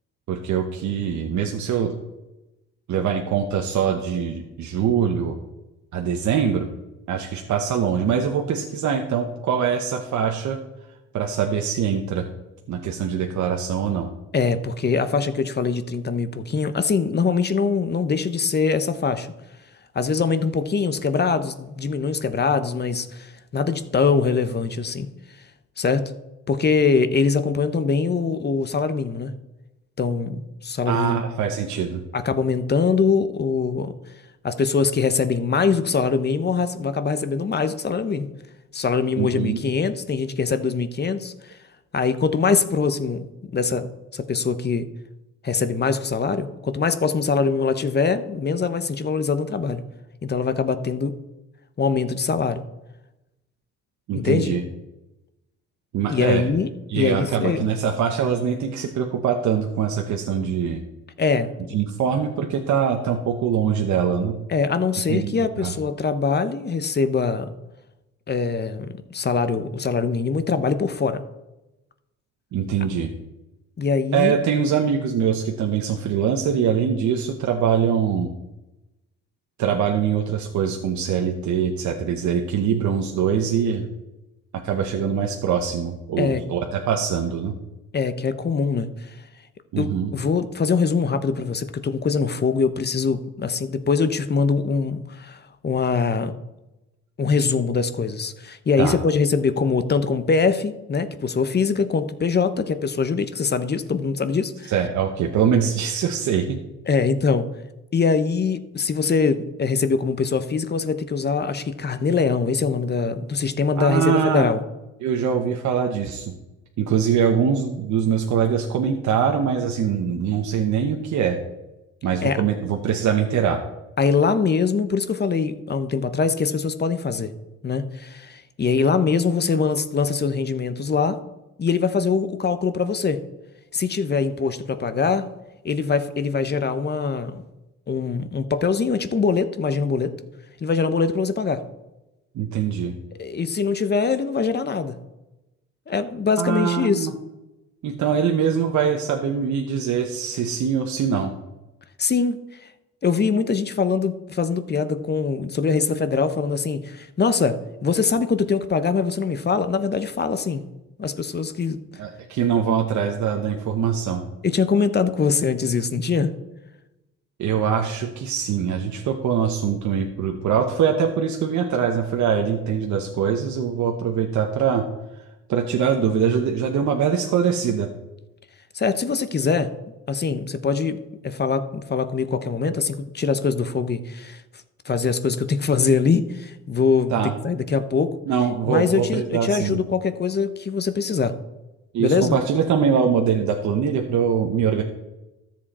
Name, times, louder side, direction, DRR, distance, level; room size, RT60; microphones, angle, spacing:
voice 1, 0.3-1.9 2.9-5.4 5.9-6.7 7.1-10.6 11.1-12.2 12.7-14.1 30.9-32.0 39.2-39.6 54.1-54.6 55.9-56.4 56.9-60.8 61.7-64.4 65.1-65.7 72.5-73.1 74.1-78.3 79.6-83.8 84.6-87.5 89.7-90.1 98.8-99.0 104.7-106.6 113.8-114.4 115.0-116.3 116.8-121.4 122.0-123.6 142.3-142.9 146.4-147.1 147.8-151.3 162.0-164.2 167.4-174.8 175.5-177.9 187.1-187.3 188.3-189.8 191.9-194.8, right 7 dB, 70° right, 3 dB, 1.0 m, -23 dB
voice 2, 14.3-19.3 19.9-25.1 25.8-26.1 26.5-29.3 30.0-31.2 32.1-33.9 34.4-38.3 38.7-41.6 41.9-44.9 45.4-49.8 50.2-51.2 51.8-52.6 54.1-54.5 56.1-57.6 61.2-61.5 64.5-67.5 68.3-71.2 73.8-74.4 86.2-86.4 87.9-89.1 89.8-96.3 97.2-104.7 106.9-107.4 107.9-114.6 122.2-122.4 124.0-127.3 127.6-131.2 131.6-133.2 133.7-135.3 135.6-137.4 137.9-140.1 140.6-141.6 143.2-145.0 145.9-147.1 152.0-152.7 153.0-160.6 161.0-161.8 164.4-166.3 178.7-179.7 180.1-184.4 184.8-187.2 187.4-188.2 188.7-191.3 192.0-192.4, left 5 dB, 35° left, 11 dB, 0.9 m, -23 dB
13.0 x 7.4 x 4.3 m, 0.99 s
cardioid pair, 90°, 30 cm